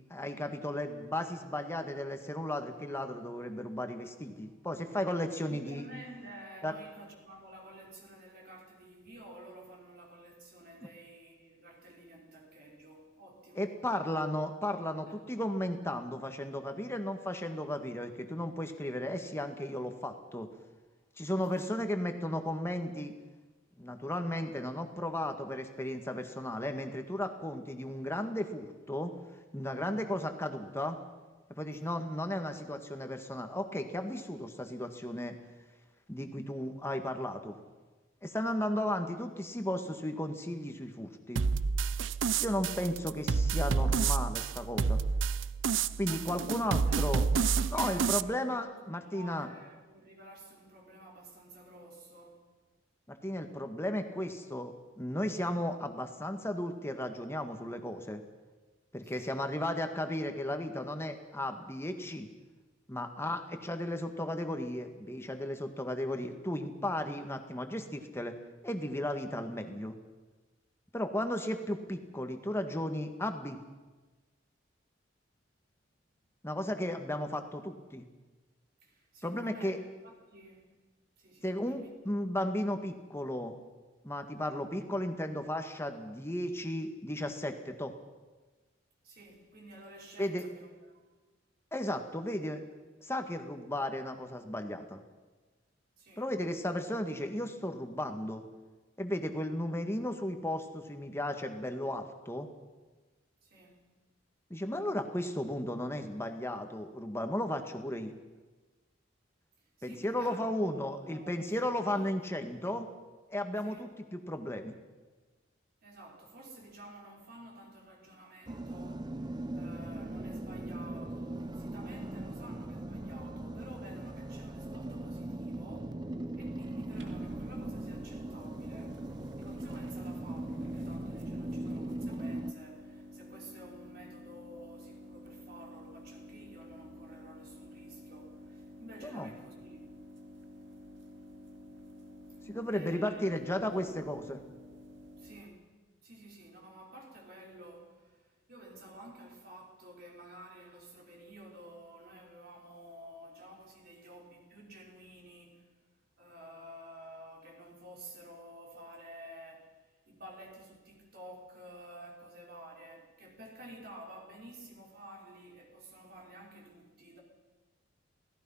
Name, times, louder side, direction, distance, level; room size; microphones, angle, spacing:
voice 1, 0.1-5.8 6.6-6.7 13.6-20.5 21.2-23.1 23.8-29.1 29.5-31.0 31.6-35.4 36.1-37.6 38.2-41.4 42.4-45.0 46.0-47.3 47.7-49.5 53.1-58.2 58.9-62.3 62.9-68.3 68.6-70.0 70.9-73.6 76.4-78.1 79.2-79.8 81.4-83.6 84.0-87.9 90.2-90.4 91.7-92.6 93.0-95.0 96.2-98.4 99.0-102.5 104.5-108.1 109.8-112.9 113.3-114.7 139.0-139.3 142.5-144.4, left 1 dB, 15° left, 1.8 m, -35 dB
voice 2, 5.5-13.7 21.5-21.8 31.8-32.1 46.0-52.5 59.0-59.3 78.8-79.8 80.0-80.7 81.2-81.9 89.0-91.1 96.0-96.3 103.4-103.9 109.8-110.4 110.7-112.1 113.6-113.9 115.8-126.0 126.4-129.0 129.4-139.9 142.7-143.2 145.2-155.7 156.2-167.2, right 1 dB, 55° right, 5.1 m, -51 dB
sound 1, 41.4-48.2, right 5 dB, 90° right, 0.6 m, -29 dB
sound 2, 118.5-132.5, right 1 dB, 25° right, 0.7 m, -39 dB
Generator Power Loud Outdoor, 126.9-145.4, equal, 70° right, 2.3 m, -51 dB
28.0 x 17.5 x 5.7 m
head